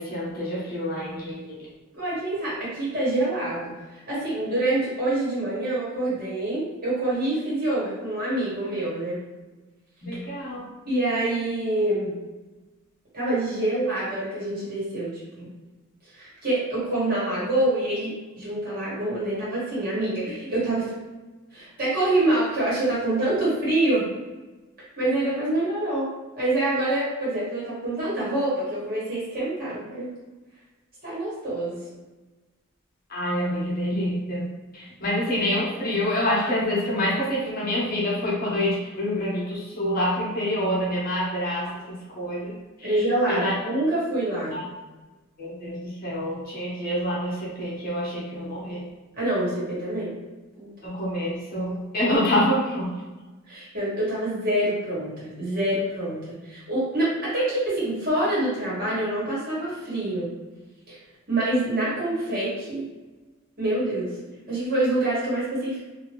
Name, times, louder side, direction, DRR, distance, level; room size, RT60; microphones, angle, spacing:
voice 1, 0.0-1.6 10.0-10.6 33.1-34.5 34.7-42.6 43.3-43.5 44.5-44.6 45.4-48.8 50.8-52.9, left 1 dB, 40° left, -6 dB, 0.9 m, -27 dB
voice 2, 1.9-3.7 4.1-9.2 10.9-12.1 13.1-15.5 16.1-20.9 21.5-24.1 25.0-30.0 31.0-31.8 42.8-44.5 49.2-50.1 50.6-50.7 53.5-60.3 60.9-61.0 61.3-62.8 63.6-64.1 64.5-65.8, right 1 dB, 45° right, -8 dB, 1.3 m, -26 dB
2.7 x 2.5 x 3.0 m, 1.2 s
head